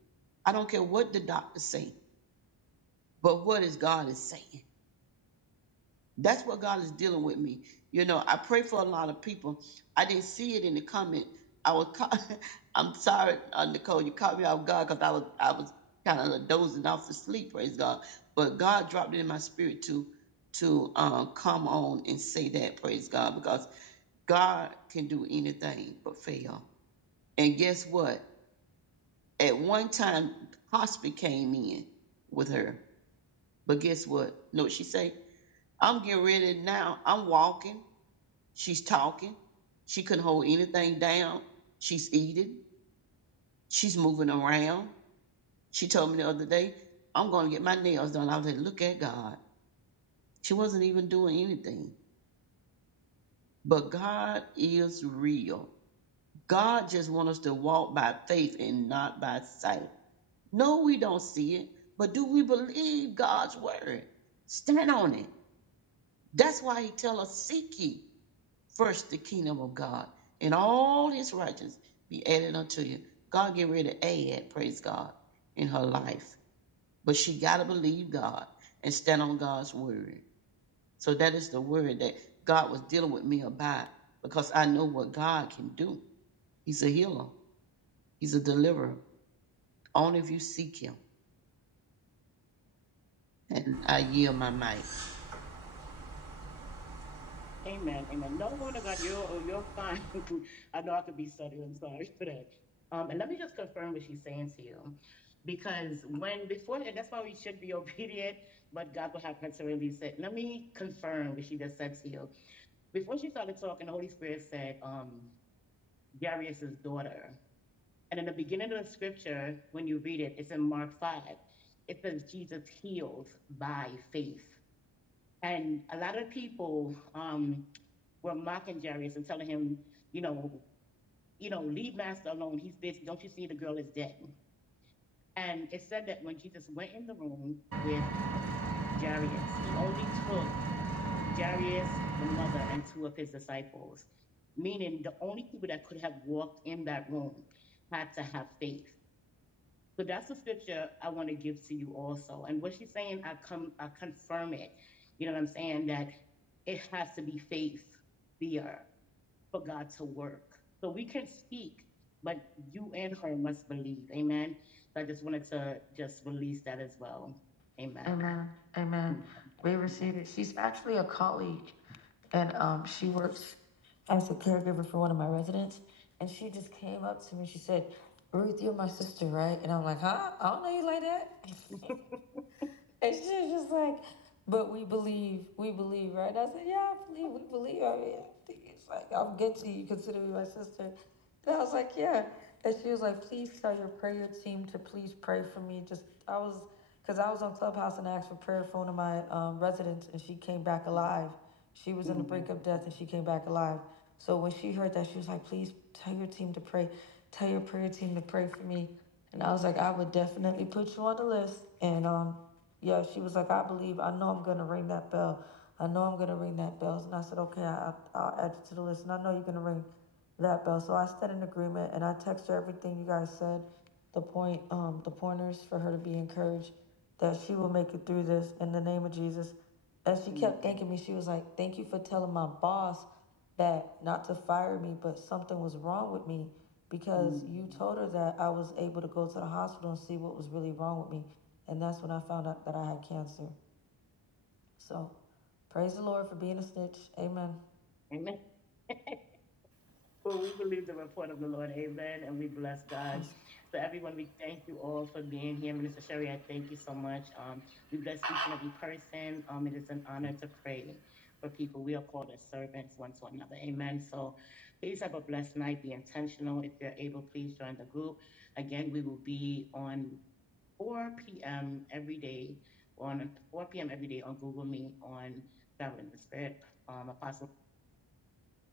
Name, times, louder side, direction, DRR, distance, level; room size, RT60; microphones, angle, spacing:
voice 1, 0.4-1.9 3.2-4.4 6.2-7.6 7.9-11.2 11.6-15.7 16.1-20.0 20.5-23.9 24.3-26.6 27.4-28.2 29.4-30.3 30.7-31.8 32.3-32.8 33.7-35.1 35.8-37.8 38.6-39.4 39.9-41.4 41.8-42.6 43.7-44.9 45.7-46.7 47.1-49.4 50.4-51.9 53.6-55.7 56.5-59.9 60.5-61.6 62.0-64.0 64.5-65.3 66.3-68.0 68.8-70.1 70.4-71.7 72.1-73.0 73.3-75.1 75.6-76.3 77.0-78.4 78.8-80.2 81.0-82.1 82.5-83.9 84.2-86.0 86.7-87.3 88.2-89.0 89.9-91.0 93.5-94.8, right 7 dB, 60° right, 11 dB, 0.5 m, -29 dB
sound 1, 93.7-100.3, right 3 dB, 80° right, 1.6 m, -45 dB
voice 2, 97.6-102.5 102.9-112.7 112.9-115.3 116.1-117.4 118.1-124.6 125.4-127.6 128.2-130.6 131.4-134.3 135.4-138.1 139.0-140.7 141.3-144.0 144.6-148.9 150.0-156.2 156.7-158.0 158.4-158.9 159.5-160.4 160.8-161.7 162.2-167.4 167.8-168.2 169.1-169.3 170.0-170.1 171.9-172.0 181.7-182.7 200.9-201.1 202.0-202.5 230.3-230.8 237.2-237.8 248.1-248.4 249.1-249.2 250.2-270.2 270.8-275.5 275.8-277.5, left 2 dB, 5° left, 9 dB, 0.3 m, -40 dB
Engine, 137.7-142.8, right 3 dB, 45° right, 1.6 m, -35 dB
voice 3, 168.1-171.6 171.9-173.5 174.1-181.7 183.0-184.2 184.5-190.9 191.4-196.0 196.3-196.6 197.0-201.3 201.8-203.8 204.2-208.9 209.3-212.4 212.8-219.8 220.4-223.6 224.1-226.7 227.2-229.5 230.0-233.0 233.6-236.5 236.9-241.2 241.7-243.5 244.8-245.1 245.7-247.6 253.1-253.3, left 6 dB, 70° left, 11 dB, 0.8 m, -34 dB
Fowl, 249.7-261.7, right 2 dB, 30° right, 0.9 m, -49 dB
21.5 x 8.1 x 2.4 m, 0.91 s
wide cardioid pair, 60°, 49 cm